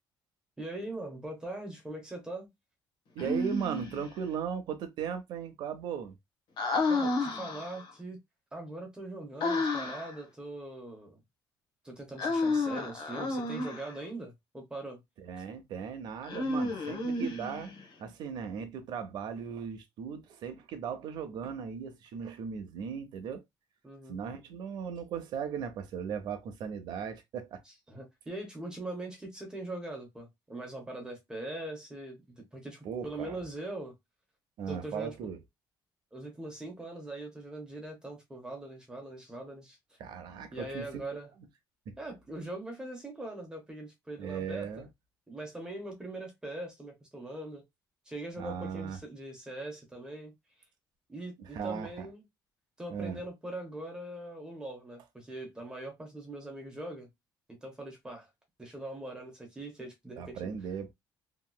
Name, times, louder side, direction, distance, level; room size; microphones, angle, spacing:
voice 1, 0.6-2.5 6.9-8.2 8.5-11.2 11.8-15.0 23.8-24.2 27.6-34.0 34.7-35.1 36.1-39.8 40.5-41.3 42.0-44.9 45.3-47.6 48.1-50.3 51.1-52.2 52.8-57.1 57.6-58.3 58.6-60.5, right 2 dB, 10° right, 0.8 m, -41 dB
voice 2, 3.1-6.1 15.2-17.7 18.0-23.4 24.1-27.6 32.8-33.4 34.6-35.4 40.0-41.0 44.2-44.9 48.4-49.0 51.4-52.1 52.9-53.2 60.2-60.9, right 7 dB, 65° right, 0.6 m, -37 dB
Human voice, 3.2-4.1 6.6-7.9 9.4-10.2 12.2-14.0 16.2-17.8, left 2 dB, 70° left, 0.8 m, -31 dB
2.9 x 2.8 x 2.2 m
cardioid pair, 175°, 8 cm